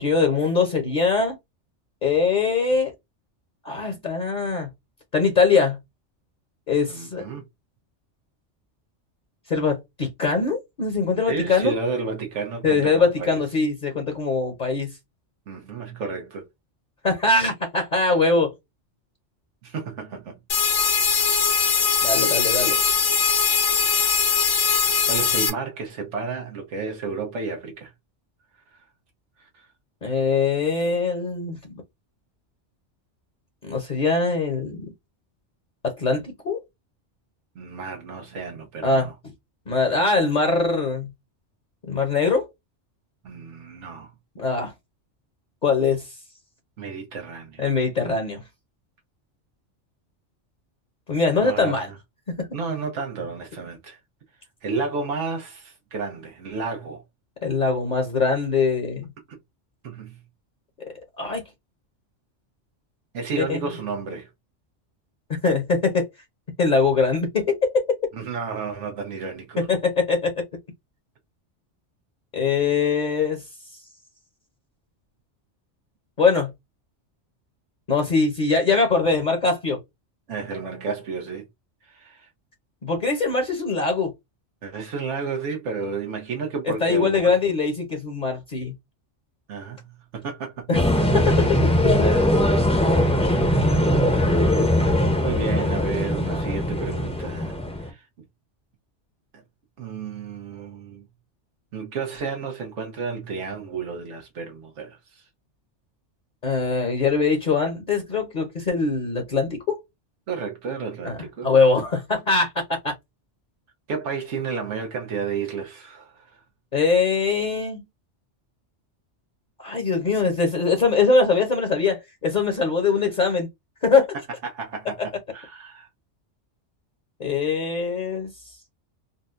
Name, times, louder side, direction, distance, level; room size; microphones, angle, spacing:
voice 1, 0.0-1.4 2.0-2.9 3.6-4.7 5.1-5.8 6.7-7.2 9.5-11.8 12.6-14.9 17.0-18.5 22.0-22.8 30.0-31.7 33.6-34.9 35.8-36.6 38.8-39.1 39.7-41.1 41.9-42.5 44.4-44.7 45.6-46.1 47.6-48.4 51.1-51.9 52.4-52.5 57.4-59.1 61.2-61.4 63.4-63.6 65.3-66.1 66.6-67.9 69.6-70.4 72.3-73.4 76.2-76.5 77.9-79.8 82.8-84.1 86.8-88.7 90.7-90.8 91.1-92.1 106.4-109.8 111.0-112.9 116.7-117.8 119.6-123.5 123.8-124.1 127.2-128.3, left 4 dB, 45° left, 0.9 m, -22 dB
voice 2, 6.9-7.4 11.3-13.4 15.5-16.5 19.6-20.4 25.1-27.9 29.4-29.7 37.5-39.1 43.2-44.1 46.8-47.7 51.3-52.0 52.5-54.0 54.6-57.0 59.3-59.4 59.8-60.2 63.1-64.3 68.1-69.7 80.3-81.5 81.8-82.3 84.6-87.4 89.5-89.9 90.1-90.7 95.2-98.1 99.3-99.4 99.8-101.0 101.7-105.2 110.3-111.5 113.9-116.4 124.4-125.9, right 5 dB, 85° right, 1.2 m, -32 dB
sound 1, 20.5-25.5, left 6 dB, 80° left, 1.2 m, -21 dB
sound 2, 90.7-97.9, left 1 dB, 5° left, 0.6 m, -21 dB
4.0 x 2.2 x 2.5 m
omnidirectional pair, 1.2 m